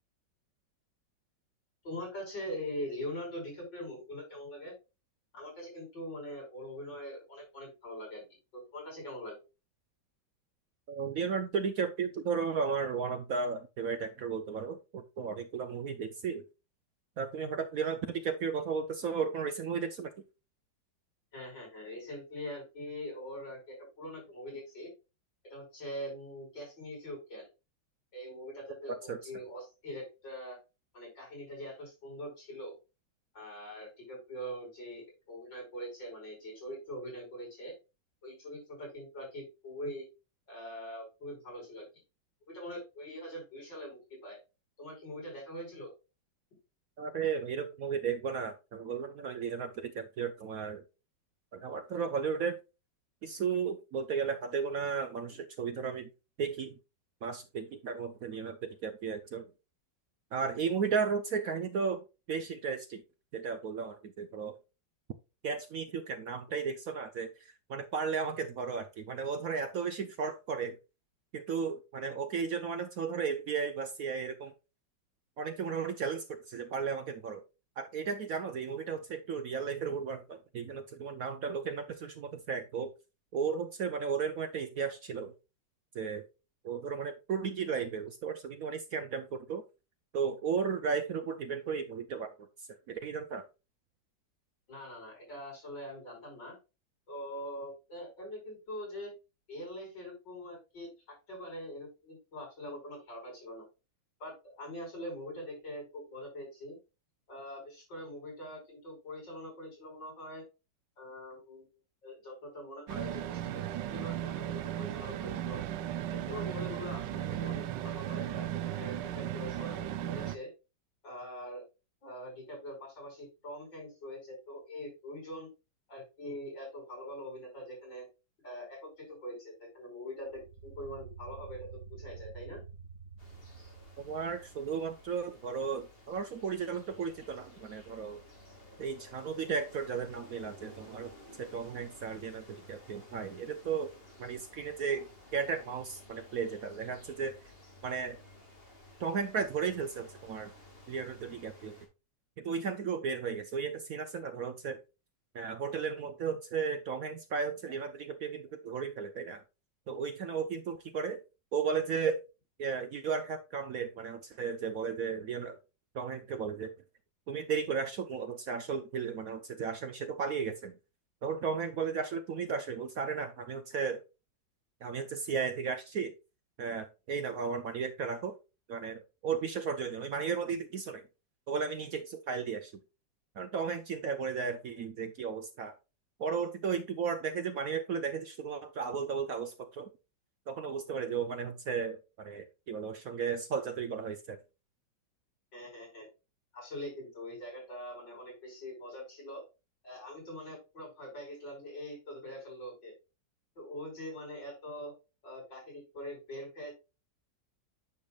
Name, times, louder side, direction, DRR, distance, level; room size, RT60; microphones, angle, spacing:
voice 1, 1.8-4.7 5.3-8.2 8.5-9.4 21.3-24.9 25.5-27.5 28.1-30.6 30.9-32.8 33.3-37.7 38.2-40.0 40.5-41.9 42.5-44.4 44.8-45.9 94.7-96.6 97.1-99.1 99.5-100.9 101.3-103.7 104.2-106.8 107.3-110.4 111.0-111.6 112.0-115.6 116.1-120.5 121.0-121.6 122.0-125.5 125.9-128.0 128.4-132.6 195.5-196.1 196.5-199.4 199.8-202.9 203.6-204.9 205.2-206.7, equal, 70° left, -2 dB, 6.2 m, -43 dB
voice 2, 10.9-16.4 17.2-20.1 28.9-29.2 47.0-50.8 51.5-52.6 53.2-56.0 56.4-56.7 57.2-59.5 60.3-63.0 63.3-64.6 65.4-70.8 71.3-74.5 75.4-77.4 77.8-82.9 83.3-85.3 85.9-86.2 86.6-89.6 90.1-92.5 92.9-93.5 134.0-138.2 138.8-141.1 141.4-143.9 144.2-147.4 147.8-148.2 149.0-150.5 150.9-151.8 152.4-154.8 155.3-159.4 159.9-161.2 161.5-162.2 162.6-165.6 165.9-166.7 167.3-170.7 171.2-174.0 174.8-176.1 176.6-178.4 178.7-181.0 181.5-182.7 183.4-185.7 186.2-189.9 190.5-194.4, right 6 dB, 60° right, 9 dB, 1.0 m, -34 dB
sound 1, 112.9-120.4, right 12 dB, 75° right, 1.3 m, -36 dB
sound 2, 130.2-135.5, right 5 dB, 45° right, 1.4 m, -49 dB
sound 3, 133.2-151.9, left 1 dB, 30° left, 2.4 m, -55 dB
9.5 x 6.8 x 2.4 m, 0.28 s
omnidirectional pair, 2.0 m